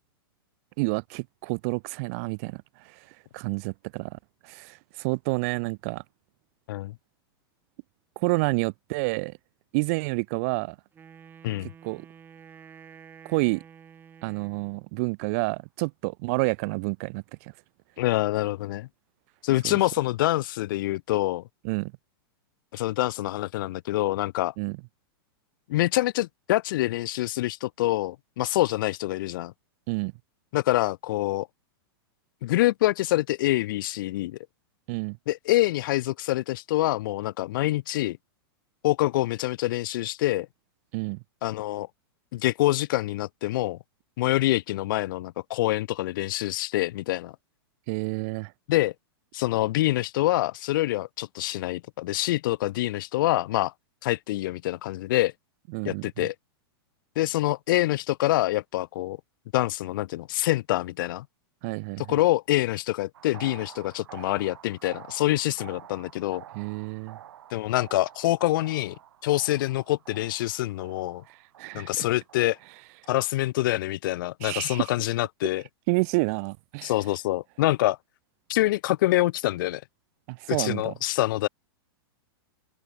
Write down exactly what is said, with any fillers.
うわ、結構泥臭いな、みたいな感じだったから、相当ね、なんか、うん。コロナによって、以前よりかは、うん。結構濃い、あのー文化が、ちょっとまろやかな文化になった気がする。ああ、なるほどね。そううちもそそうそう。のダンスで言うと、うん、そのダンスの話なんだけど、なんか、うん、めちゃめちゃガチで練習する人と、まあそうじゃない人がいるじゃん。うん、だから、こう、グループ分けされて A、B、C、D で。うん、で、A に配属された人はもうなんか毎日放課後めちゃめちゃ練習して、うん、あの、下校時間になっても、最寄り駅の前のなんか公園とかで練習して、みたいな。へえ、で、その B の人は、それよりはちょっとしないとか、で、C とか D の人は、まあ、帰っていいよみたいな感じでうん、やってて、で、その A の人から、やっぱこう、ダンスの、なんていうの、センターみたいなはいはいはい。ところを A の人がやって、B の人がちょっと周りやってみたいな、そういうシステムだったんだけど、へえ、でもなんか、放課後に強制で残って練習するのも、なんかそれってハラスメントだよねみたいな、なんかそんな感じになって、厳しいな。そうそうそう。なんか、急に革命起きたんだよね。あ、うちそうなんだ。の下の代。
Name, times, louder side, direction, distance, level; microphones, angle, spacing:
voice 1, 0.8-2.6 3.3-4.2 4.4-6.0 8.2-9.4 9.7-10.8 11.8-12.0 13.3-13.6 14.2-17.5 19.6-19.8 21.6-21.9 24.6-24.8 29.9-30.1 34.9-35.2 40.9-41.2 47.9-48.5 55.7-56.3 61.6-62.1 66.5-67.2 71.6-72.0 74.4-74.9 75.9-76.9 80.3-80.9, right 29 dB, 35° right, 0.3 m, -29 dB
Wind instrument woodwind instrument, 10.9-14.9, right 7 dB, 15° right, 2.9 m, -50 dB
voice 2, 18.0-18.9 19.4-21.4 22.7-24.5 25.7-29.5 30.5-31.5 32.4-34.4 35.3-38.2 38.8-40.5 41.4-41.9 42.3-43.8 44.2-47.3 48.7-48.9 49.3-53.7 54.0-55.3 55.8-56.3 57.2-59.2 59.5-61.3 62.0-66.4 67.5-69.0 69.2-71.2 71.7-72.6 73.1-75.6 76.8-78.0 78.5-79.8 80.5-81.5, left 16 dB, 55° left, 0.5 m, -26 dB
sound 1, 63.1-73.3, right 11 dB, 80° right, 5.6 m, -49 dB
supercardioid pair, 155°, 13 cm